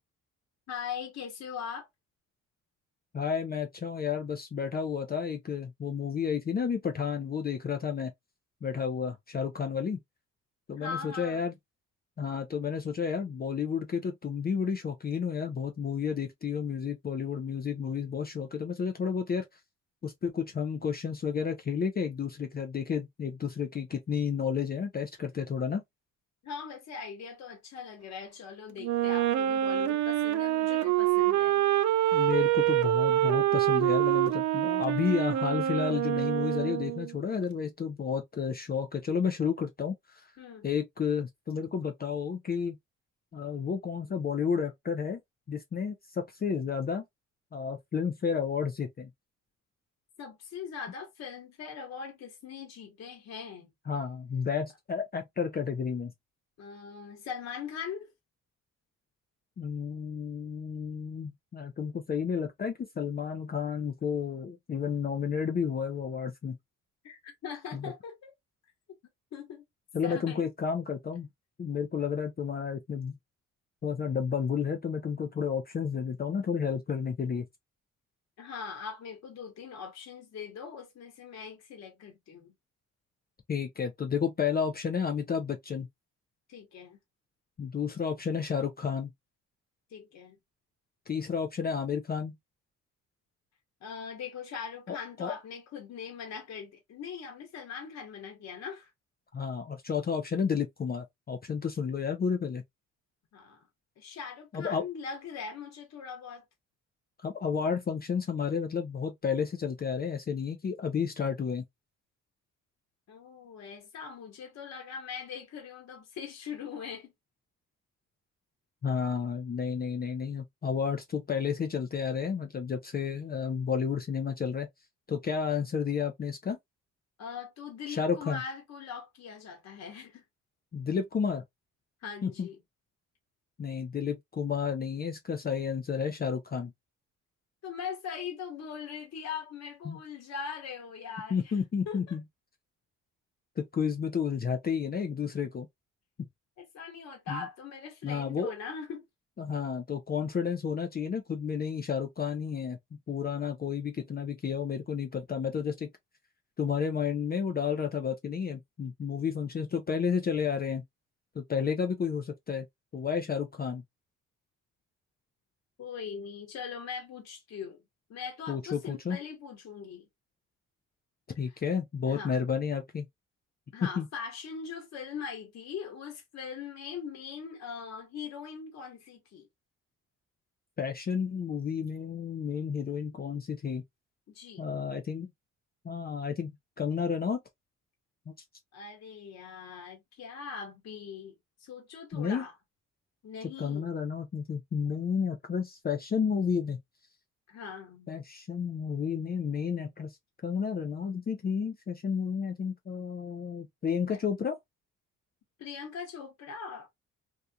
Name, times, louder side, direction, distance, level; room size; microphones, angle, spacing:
voice 1, 0.7-1.9 10.7-11.4 26.4-31.6 40.4-40.7 50.2-53.7 56.6-58.1 67.0-68.3 69.3-69.6 70.0-70.5 78.4-82.5 86.5-87.0 89.9-90.4 93.8-98.9 103.3-103.6 104.0-106.4 113.1-117.1 127.2-130.2 132.0-132.6 137.6-141.6 141.9-142.2 146.6-149.0 165.8-167.8 168.1-170.1 171.5-171.6 172.1-172.3 173.7-179.5 184.3-184.7 188.7-192.5 193.2-193.9 197.5-198.1 204.1-204.2 205.6-206.9, left 6 dB, 60° left, 1.1 m, -41 dB
voice 2, 3.1-8.1 8.6-10.0 10.7-11.5 12.2-19.4 20.0-25.8 32.1-40.3 40.6-42.8 43.3-45.2 45.5-47.0 47.5-49.1 53.9-56.1 59.6-66.6 67.7-67.9 69.9-71.3 71.6-73.2 73.8-77.5 83.5-85.9 87.6-89.1 91.1-92.4 94.9-95.3 99.3-102.6 104.5-104.8 107.2-111.6 118.8-124.7 125.1-126.6 127.9-128.4 130.7-131.4 132.2-132.5 133.6-136.7 139.9-140.0 141.3-142.2 143.6-145.7 147.3-147.4 148.0-148.5 149.4-152.8 153.1-155.9 156.6-160.8 161.4-162.7 162.9-163.8 168.5-169.2 171.4-173.1 173.8-174.1 180.8-183.8 184.6-185.3 185.8-186.5 186.8-187.4 188.3-188.4 192.1-192.4 193.6-196.8 198.1-200.2 200.4-204.6, left 6 dB, 30° left, 0.5 m, -31 dB
Wind instrument woodwind instrument, 28.8-37.1, right 13 dB, 70° right, 0.5 m, -26 dB
2.8 x 2.4 x 2.2 m
cardioid pair, 90°, 30 cm